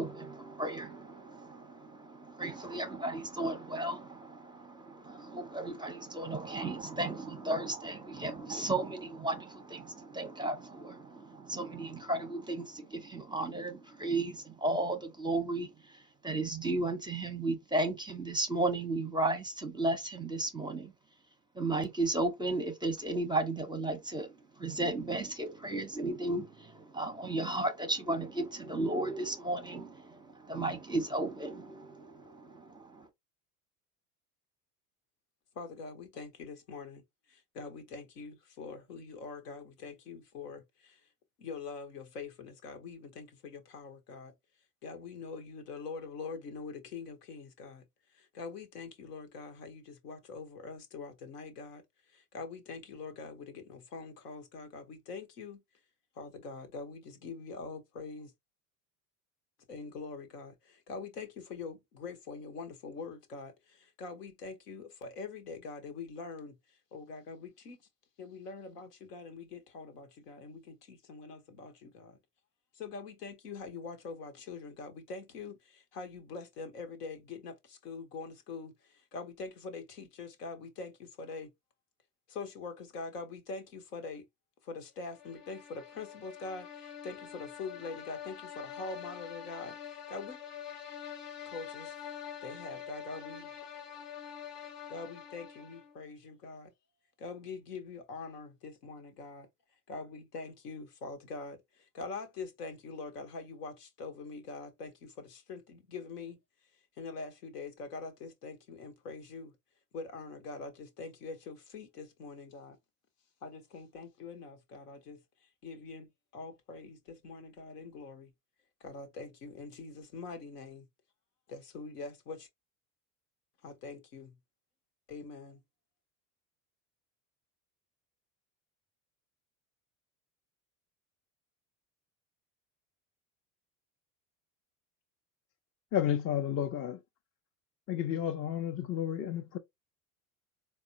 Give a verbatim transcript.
and for prayer. Gratefully, everybody's doing well. I hope everybody's doing okay. It's Thankful Thursday. We have so many wonderful things to thank God for. So many incredible things to give him honor and praise and all the glory that is due unto him. We thank him this morning. We rise to bless him this morning. The mic is open. If there's anybody that would like to present basket prayers, anything uh, on your heart that you want to give to the Lord this morning, the mic is open. Father God, we thank you this morning. God, we thank you for who you are, God. We thank you for your love, your faithfulness, God. We even thank you for your power, God. God, we know you, the Lord of Lords. You know we're the King of Kings, God. God, we thank you, Lord God, how you just watch over us throughout the night, God. God, we thank you, Lord God, we didn't get no phone calls, God. God, we thank you, Father God. God, we just give you all praise and glory, God. God, we thank you for your grateful and your wonderful words, God. God, we thank you for every day, God, that we learn. Oh, God, God, we teach, that we learn about you, God, and we get taught about you, God, and we can teach someone else about you, God. So, God, we thank you how you watch over our children, God. We thank you how you bless them every day, getting up to school, going to school. God, we thank you for their teachers, God. We thank you for their social workers, God. God, we thank you for the for the staff, and we thank you for the principals, God. Thank you for the food lady, God. Thank you for the hall monitor, God. God, we coaches they have, God. God, we God, we thank you. We praise you, God. God, we give you honor this morning, God. God, we thank you, Father God. God, I just thank you, Lord God, how you watched over me, God. I thank you for the strength that you've given me in the last few days, God. God, I just thank you and praise you with honor, God. I just thank you at your feet this morning, God. I just can't thank you enough, God. I just give you all praise this morning, God, and glory. God, I thank you in Jesus' mighty name. That's who, that's what you, I thank you. Amen. Heavenly Father, Lord God, I give you all the honor, the glory, and the praise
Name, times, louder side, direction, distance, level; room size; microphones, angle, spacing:
voice 1, 0.0-20.9 21.5-33.1, right 2 dB, 10° right, 0.6 m, -34 dB
voice 2, 35.5-37.0 37.3-41.0 41.4-44.3 44.8-47.8 48.1-51.8 52.1-55.6 56.2-58.3 59.7-67.8 68.2-72.2 72.7-81.5 82.3-84.3 84.6-90.4 91.4-91.9 92.4-93.5 94.9-96.7 97.2-99.5 99.9-106.4 107.0-109.5 109.9-112.8 113.4-115.2 115.6-118.3 118.8-120.9 121.5-122.5 123.6-124.3 125.1-125.6, left 4 dB, 80° left, 1.0 m, -44 dB
sound 1, 85.1-96.0, left 8 dB, 60° left, 0.9 m, -45 dB
voice 3, 135.9-137.0 137.9-139.6, left 10 dB, 30° left, 0.4 m, -31 dB
4.1 x 2.1 x 2.6 m
hypercardioid pair, 75°, 46 cm